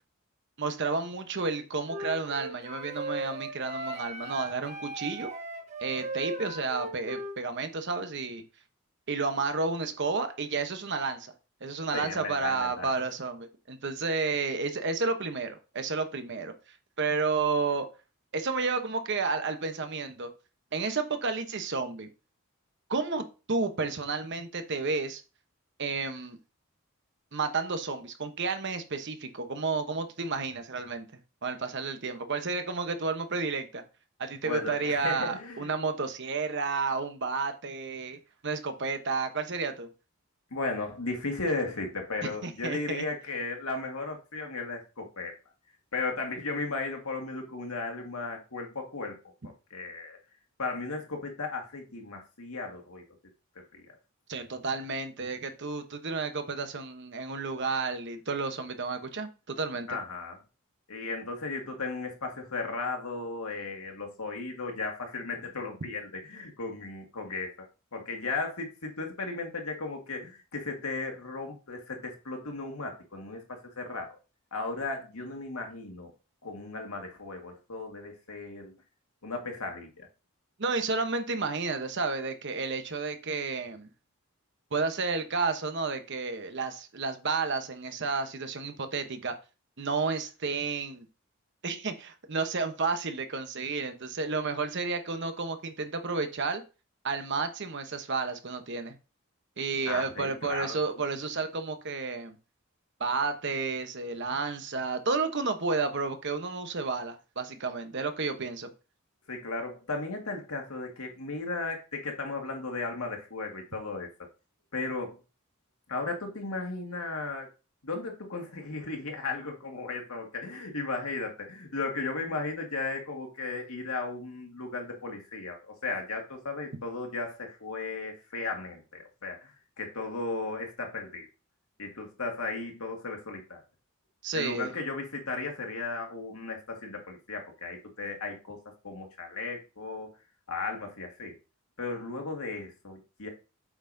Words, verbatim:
Mostraban mucho el cómo crear un arma. Yo me viéndome a mí creándome un arma. No, agarro un cuchillo, eh, tape, o sea, pe- eh, pegamento, ¿sabes? Y, y lo amarro a una escoba y ya eso es una lanza. Eso es una Sí, es lanza verdad, es para, para verdad. los zombies. Entonces, es- eso es lo primero. Eso es lo primero. Pero eso me lleva como que al, al pensamiento. En ese apocalipsis zombie, ¿cómo tú personalmente te ves em, matando zombies? ¿Con qué arma en específico? ¿Cómo, cómo tú te imaginas realmente con el pasar del tiempo? ¿Cuál sería como que tu arma predilecta? ¿A ti te Bueno, gustaría una motosierra, un bate, una escopeta? ¿Cuál sería tú? bueno, difícil de decirte, pero yo diría que la mejor opción es la escopeta. Pero también yo me imagino por lo menos con una arma cuerpo a cuerpo, porque para mí una escopeta hace demasiado ruido, si te fijas. Sí, totalmente. Es que tú, tú tienes una escopetación en un lugar y todos los zombies te van a escuchar. Totalmente. Ajá. Y entonces si tú estás en un espacio cerrado, eh, los oídos ya fácilmente tú lo pierdes con, con eso. Porque ya si, si tú experimentas ya como que, que se te rompe, se te explota un neumático en un espacio cerrado. Ahora yo no me imagino con un arma de fuego. Esto debe ser una pesadilla. No, y solamente imagínate, ¿sabes? De que el hecho de que puede ser el caso, ¿no? De que las, las balas en esa situación hipotética no estén, no sean fácil de conseguir. Entonces, lo mejor sería que uno como que intente aprovechar al máximo esas balas que uno tiene. Y eh, Ah, sí, por, por claro. eso, por eso usar como que bates, eh, lanza, todo lo que uno pueda, pero que uno no use balas, básicamente, es lo que yo pienso. Sí, claro. También está el caso de que, mira, de que estamos hablando de arma de fuego y todo eso. Pero ahora tú te imaginas, ¿dónde tú conseguirías algo como eso? Ok, imagínate, lo que yo me imagino ya es como que ir a un lugar de policía. O sea, ya tú sabes, todo ya se fue feamente. O sea, que todo está perdido. Y tú estás ahí y todo se ve solitario. El lugar Sí. que yo visitaría sería una estación de policía, porque ahí tú te, hay cosas como chaleco, armas y así. Pero luego de eso, ya,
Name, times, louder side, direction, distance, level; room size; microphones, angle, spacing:
voice 1, 0.6-5.3 5.8-8.4 9.1-11.3 11.6-16.5 17.0-17.9 18.3-20.3 20.7-22.1 22.9-25.2 25.8-26.4 27.3-31.1 31.4-33.8 34.2-39.9 42.4-43.0 54.3-60.0 80.6-83.9 84.7-89.3 89.8-91.1 91.6-96.6 97.0-99.0 99.6-102.4 103.0-108.7 134.2-134.7, right 4 dB, 55° right, 1.0 m, -31 dB
Wind instrument woodwind instrument, 1.9-7.4, right 2 dB, 30° right, 1.1 m, -37 dB
voice 2, 11.9-12.9 34.4-35.7 40.5-45.3 45.9-49.2 49.4-50.2 50.6-53.0 53.7-53.9 59.9-60.4 60.9-67.7 67.9-74.2 74.5-76.1 76.4-78.7 79.2-80.1 99.9-100.8 109.3-114.3 114.7-115.2 115.9-117.5 117.8-131.3 131.8-133.6 134.3-140.2 140.5-141.4 141.8-143.3, left 3 dB, 85° left, 1.8 m, -35 dB
8.0 x 5.7 x 2.7 m
head